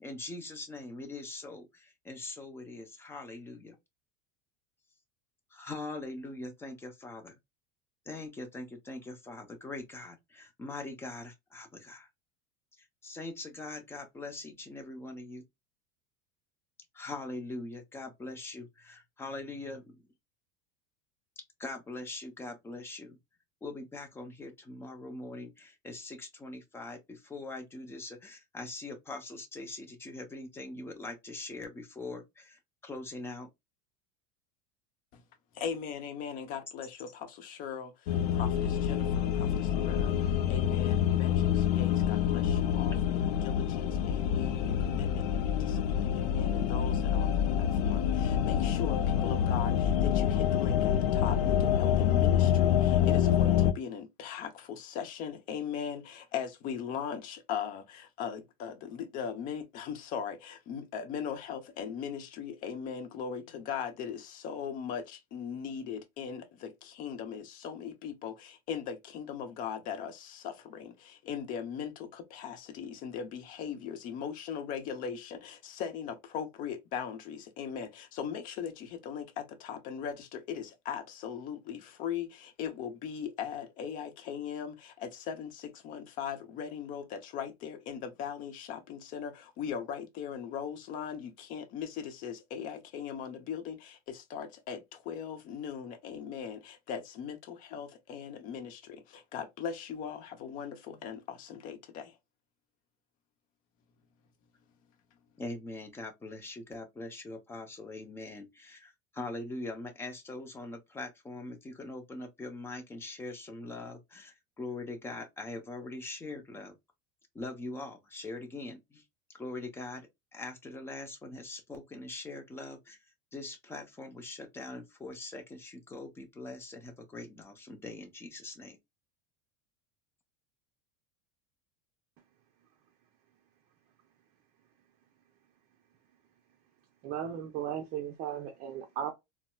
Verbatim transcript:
In Jesus' name, it is so, and so it is. Hallelujah. Hallelujah. Thank you, Father. Thank you, thank you, thank you, Father. Great God, mighty God, Abba God. Saints of God, God bless each and every one of you. Hallelujah. God bless you. Hallelujah. God bless you. God bless you. We'll be back on here tomorrow morning at six twenty-five. Before I do this, uh, I see Apostle Stacy. Did you have anything you would like to share before closing out? Amen, amen, and God bless you, Apostle Cheryl, Prophetess Jennifer, Prophetess Loretta, amen, Evangelist Yates. God bless you all for your diligence and your commitment and your discipline, amen. And those that are on the platform, make sure, people of God, that you hit the link at the top, the Development Ministry. It is going to be an impactful session, amen, as we launch uh, uh, uh, the, the mini, I'm sorry, uh, mental health and ministry, amen. Glory to God. That is so much needed in the kingdom. There's so many people in the kingdom of God that are suffering in their mental capacities, in their behaviors, emotional regulation, setting appropriate boundaries, amen. So make sure that you hit the link at the top and register. It is absolutely free. It will be at A I K M at seven six one five Reading Road. That's right there in the Valley Shopping Center. We are right there in Roseline. You can't miss it. It says A I K M on the building. It starts at twelve noon. Amen. That's mental health and ministry. God bless you all. Have a wonderful and an awesome day today. Amen. God bless you. God bless you, Apostle. Amen. Hallelujah. I'm going to ask those on the platform if you can open up your mic and share some love. Glory to God. I have already shared love. Love you all. Share it again. Glory to God. After the last one has spoken and shared love, this platform will shut down in four seconds. You go, be blessed, and have a great and awesome day in Jesus' name. Love and blessings. Have an awesome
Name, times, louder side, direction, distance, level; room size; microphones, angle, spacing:
voice 1, 0.0-3.8 5.5-7.4 8.1-12.1 13.0-15.4 16.9-19.8 21.6-23.2 23.6-33.5 105.4-116.8 117.3-119.0 119.3-123.0 123.3-128.8, left 2 dB, 10° left, 0.7 m, -42 dB
voice 2, 35.5-102.2, left 7 dB, 45° left, 0.8 m, -39 dB
sound 1, 38.1-53.7, left 9 dB, 80° left, 0.5 m, -27 dB
voice 3, 137.0-139.1, right 9 dB, 50° right, 0.6 m, -36 dB
4.1 x 2.0 x 2.2 m
supercardioid pair, 140°, 19 cm